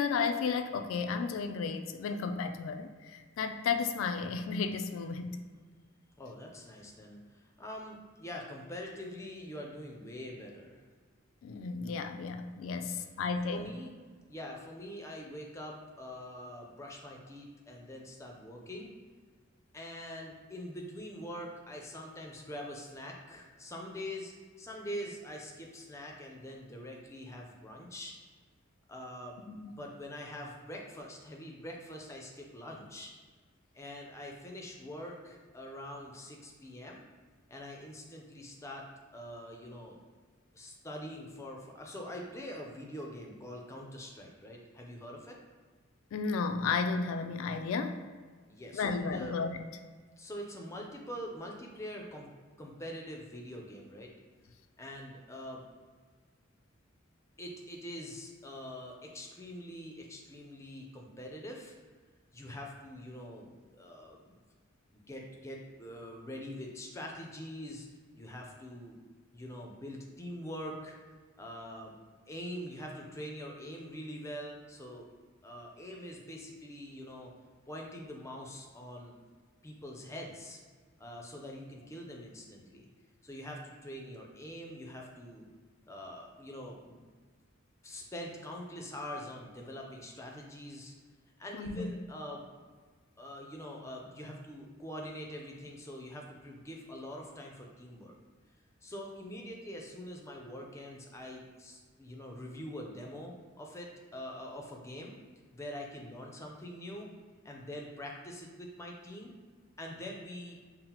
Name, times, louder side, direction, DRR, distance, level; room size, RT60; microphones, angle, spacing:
voice 1, 0.0-5.4 11.4-13.7 29.5-29.7 46.1-48.0 48.7-49.6 91.5-91.9, left 5 dB, 85° left, 7 dB, 0.3 m, -33 dB
voice 2, 6.2-10.8 12.9-13.1 13.5-13.9 14.3-18.9 19.7-28.1 28.9-29.4 29.8-33.1 33.7-37.0 37.5-38.9 39.1-40.0 40.5-45.4 48.5-49.4 50.2-52.3 52.6-54.1 54.8-55.7 57.4-61.8 62.3-64.3 64.9-67.9 68.1-69.0 69.3-71.0 71.4-71.9 72.3-75.1 75.4-77.3 77.7-79.1 79.6-80.6 81.0-82.9 83.2-85.5 85.9-87.0 87.8-90.9 91.4-92.4 93.2-98.2 98.8-105.1 105.5-107.1 107.4-109.3 109.8-110.6, equal, 15° left, 0 dB, 0.5 m, -44 dB
5.5 x 2.0 x 2.9 m, 1.5 s
head